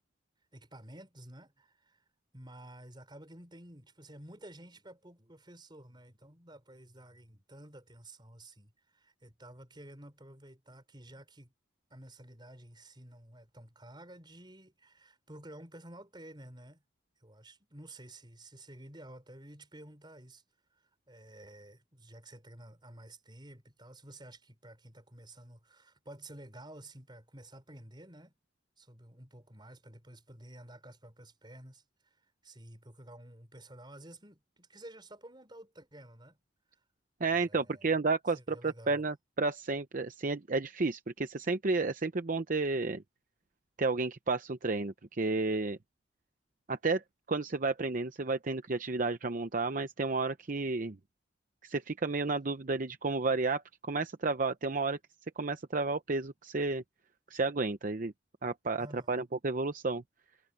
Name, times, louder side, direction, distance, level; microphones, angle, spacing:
voice 1, 0.5-2.0 2.3-11.5 11.9-16.8 17.2-20.4 21.1-28.3 28.8-31.8 32.4-36.4 37.3-37.9 38.4-39.0 58.8-59.2, right 1 dB, 25° right, 5.6 m, -52 dB
voice 2, 37.2-43.0 43.8-45.8 46.7-47.0 47.3-51.0 51.6-55.0 55.4-56.8 57.3-58.1 58.4-60.0, right 3 dB, 45° right, 0.7 m, -32 dB
head